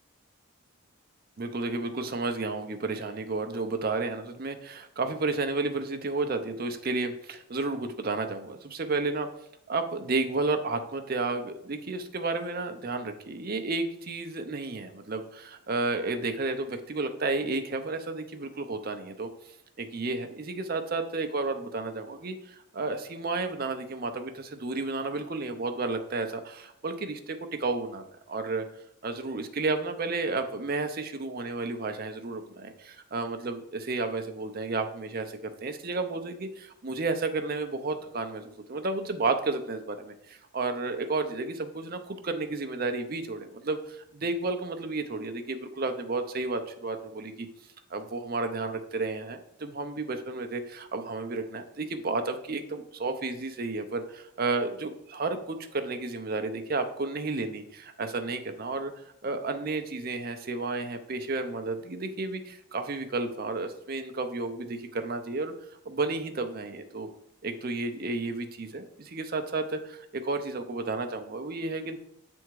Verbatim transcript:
बिल्कुल, देखिए बिल्कुल समझ गया हूँ आपकी परेशानी को और जो बता रहे हैं ना, सच में काफ़ी परेशानी वाली परिस्थिति हो जाती है, तो इसके लिए ज़रूर कुछ बताना चाहूँगा। सबसे पहले ना आप देखभाल और आत्म-त्याग देखिए इसके बारे में ना ध्यान रखिए, ये एक चीज़ नहीं है मतलब अ, ये देखा जाए तो व्यक्ति को लगता है ये एक है पर ऐसा देखिए बिल्कुल होता नहीं है। तो एक ये है, इसी के साथ-साथ एक और बात बताना चाहूँगा कि अ, सीमाएँ बनाना देखिए माता-पिता से दूरी बनाना बिल्कुल नहीं है, बहुत बार लगता है ऐसा, बल्कि रिश्ते को टिकाऊ बनाना है और अ, ज़रूर इसके लिए आप ना पहले आप मैं से शुरू होने वाली भाषाएँ ज़रूर अपनाएँ। अ, मतलब जैसे आप ऐसे बोलते हैं कि आप हमेशा ऐसे करते हैं, इसकी जगह आप बोल सकते हैं कि मुझे ऐसा करने में बहुत थकान महसूस होती है। मतलब मुझसे बात कर सकते हैं इस बारे में। और एक और चीज़ है कि सब कुछ ना खुद करने की ज़िम्मेदारी भी छोड़ें। मतलब देखभाल का मतलब ये थोड़ी है, देखिए बिल्कुल आपने बहुत सही बात शुरुआत में बोली कि अब वो हमारा ध्यान रखते रहे हैं, जब हम भी बचपन में थे, अब हमें भी रखना है। देखिए बात आपकी एकदम सौ फ़ीसदी सही है, पर अ, जो हर कुछ करने की ज़िम्मेदारी देखिए आपको नहीं लेनी, ऐसा नहीं करना और अ, अन्य चीज़ें हैं, सेवाएँ हैं, पेशेवर मदद ये देखिए भी काफ़ी विकल्प हैं और इसमें इनका उपयोग भी देखिए करना चाहिए और बनी ही तब है ये। तो एक तो ये ये ये भी चीज़ है। इसी के साथ-साथ एक और चीज़ आपको बताना चाहूँगा वो ये है कि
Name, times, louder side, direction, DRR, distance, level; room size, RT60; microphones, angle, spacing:
voice 1, 1.4-9.3 9.7-19.3 19.8-28.7 29.0-47.5 47.9-58.9 59.2-65.5 65.9-67.1 67.4-72.0, right 3 dB, 45° right, 7 dB, 0.6 m, -32 dB
7.6 x 3.5 x 4.6 m, 0.73 s
head